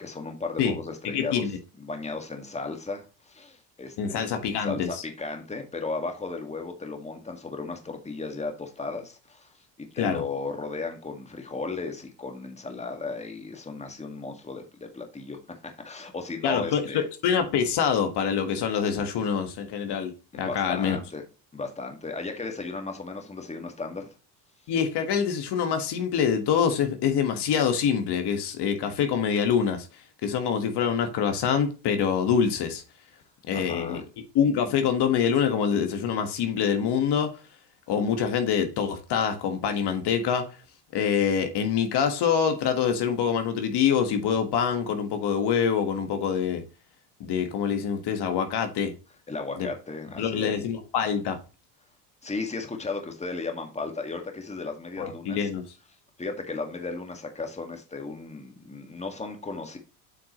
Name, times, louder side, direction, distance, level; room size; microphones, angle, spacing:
voice 1, 0.0-1.5 1.8-4.3 4.6-17.1 20.3-21.2 21.5-24.2 33.5-34.0 49.3-50.5 52.2-55.5 56.2-59.8, left 3 dB, 15° left, 1.9 m, -35 dB
voice 2, 1.1-1.5 4.0-4.9 10.0-10.2 16.4-21.0 24.7-32.8 33.5-34.0 34.3-37.3 37.9-40.6 40.9-46.6 47.2-48.9 49.6-49.7 50.2-51.4 55.0-55.6, left 7 dB, 55° left, 1.7 m, -25 dB
8.2 x 6.0 x 3.1 m
supercardioid pair, 100°, 46 cm